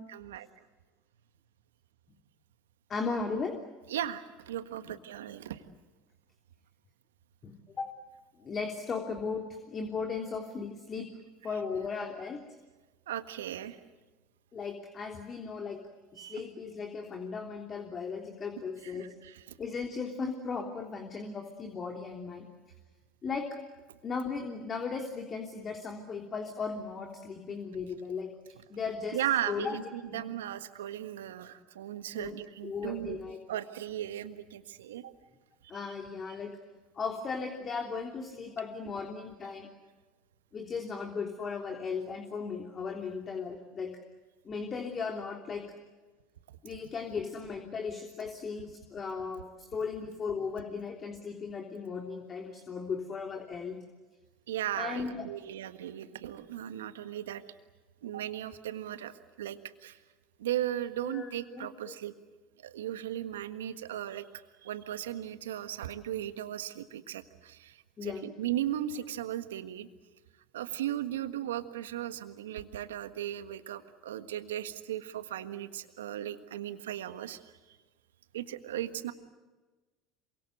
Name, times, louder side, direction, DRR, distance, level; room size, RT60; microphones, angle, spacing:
voice 1, 0.1-0.5 3.9-5.6 13.1-13.8 16.2-16.4 18.8-19.6 29.1-33.2 33.5-35.1 54.5-57.4 58.0-59.1 59.4-60.0 60.4-62.1 62.6-64.3 64.6-69.9 70.5-77.4 78.3-79.1, right 12 dB, 80° right, 10 dB, 1.5 m, -37 dB
voice 2, 2.9-3.6 7.4-7.9 8.4-11.1 11.4-12.4 14.5-15.8 16.1-19.1 19.6-22.5 23.2-23.6 24.0-28.3 28.7-29.2 29.5-29.8 30.1-30.2 32.1-32.3 32.6-33.4 35.7-36.6 37.0-39.7 40.5-44.0 44.4-45.7 46.6-53.8 54.8-55.3 61.0-61.7 68.0-68.3, left 5 dB, 35° left, 3 dB, 3.2 m, -36 dB
27.5 x 24.5 x 7.9 m, 1.3 s
hypercardioid pair, 75°, 0 cm